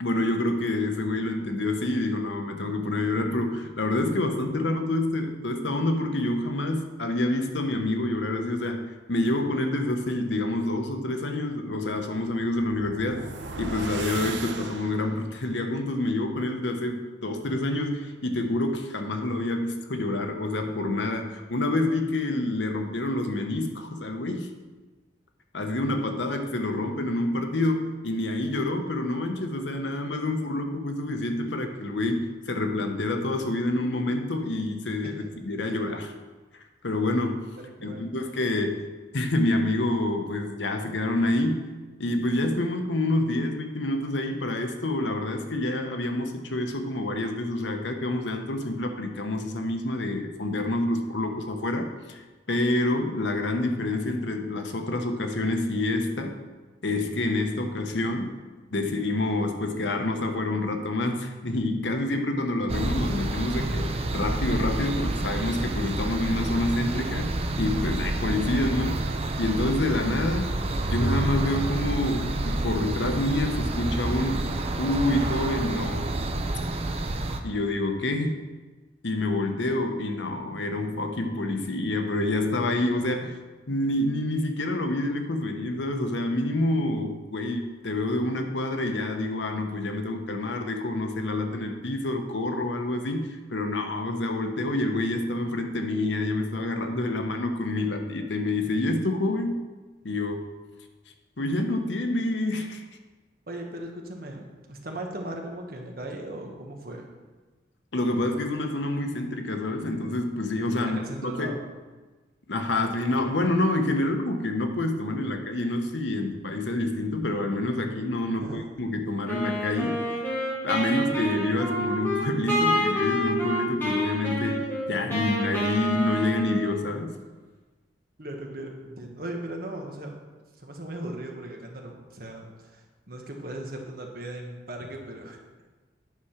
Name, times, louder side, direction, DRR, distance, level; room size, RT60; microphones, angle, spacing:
voice 1, 0.0-13.3 13.6-24.5 25.5-36.1 36.8-37.4 37.8-38.8 39.1-41.7 42.0-52.2 52.5-56.4 56.8-58.4 58.7-69.0 69.4-70.5 70.9-74.5 74.8-76.1 77.4-78.4 79.0-83.4 83.7-99.6 100.0-100.5 101.4-102.8 107.9-111.5 112.5-120.0 120.6-127.2, left 2 dB, 90° left, 5 dB, 1.0 m, -27 dB
sound 1, 12.5-15.3, right 4 dB, 85° right, 0.7 m, -36 dB
voice 2, 35.7-36.0 37.6-38.1 103.5-107.1 110.8-111.6 118.4-118.6 128.2-130.2 130.6-135.4, right 1 dB, 55° right, 2 dB, 1.3 m, -38 dB
sound 2, 62.7-77.4, right 2 dB, 35° right, 0.6 m, -29 dB
Wind instrument woodwind instrument, 119.3-126.9, left 1 dB, 10° left, 2.0 m, -28 dB
9.4 x 4.8 x 5.8 m, 1.3 s
head